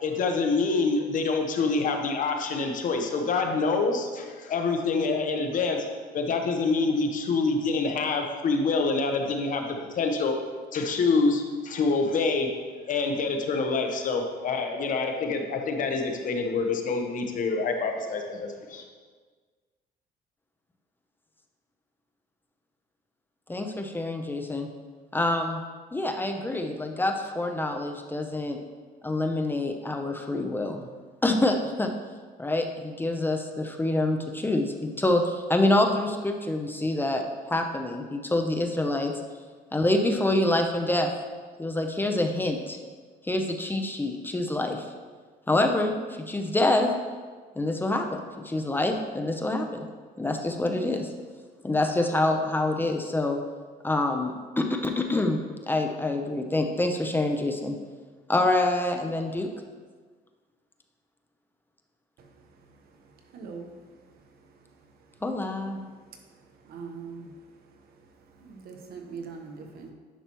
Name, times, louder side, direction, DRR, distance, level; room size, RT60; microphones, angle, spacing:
voice 1, 0.0-5.8 6.1-10.4 10.7-12.5 12.9-18.8, left 4 dB, 50° left, 4 dB, 1.0 m, -26 dB
voice 2, 23.5-24.7 25.1-25.6 25.9-28.6 29.0-30.8 31.2-31.9 32.4-39.1 39.7-41.1 41.6-42.8 43.2-44.8 45.5-46.9 47.6-49.8 50.2-51.1 51.6-53.4 53.8-57.8 58.3-59.5 65.2-65.8, left 2 dB, 10° left, 4 dB, 0.7 m, -26 dB
voice 3, 63.3-63.7 66.6-67.3 68.4-69.9, right 5 dB, 65° right, 3 dB, 1.2 m, -41 dB
10.0 x 5.9 x 3.0 m, 1.5 s
cardioid pair, 110°, 17 cm